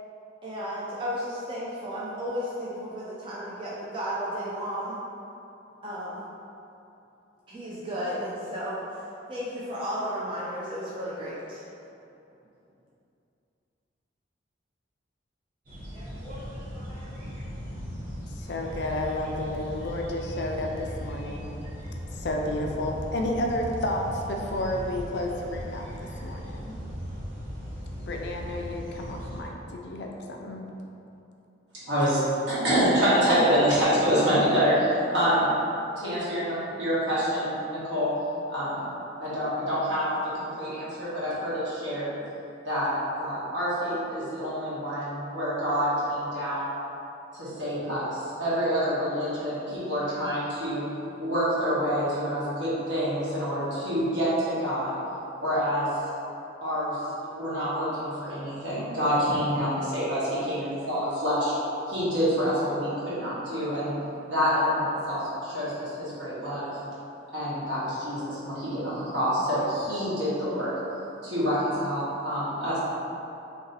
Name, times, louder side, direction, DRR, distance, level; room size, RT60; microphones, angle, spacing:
voice 1, 0.4-5.0 5.8-6.2 7.5-8.8 9.3-11.6, equal, 25° right, -8 dB, 0.4 m, -33 dB
sound 1, 15.7-29.4, equal, 45° right, 0.8 m, -38 dB
voice 2, 18.5-21.5 22.1-26.7 28.0-30.7, left 1 dB, 60° left, 1 dB, 0.4 m, -31 dB
voice 3, 31.9-35.5 36.0-38.1 38.5-38.9 39.2-40.3 40.6-42.1 42.6-46.7 47.3-50.8 51.2-54.9 55.4-55.9 56.6-57.0 57.3-61.5 61.9-63.9 64.3-66.7 67.3-70.7 71.2-72.8, equal, 65° right, -10 dB, 1.2 m, -27 dB
2.9 x 2.6 x 3.9 m, 2.8 s
head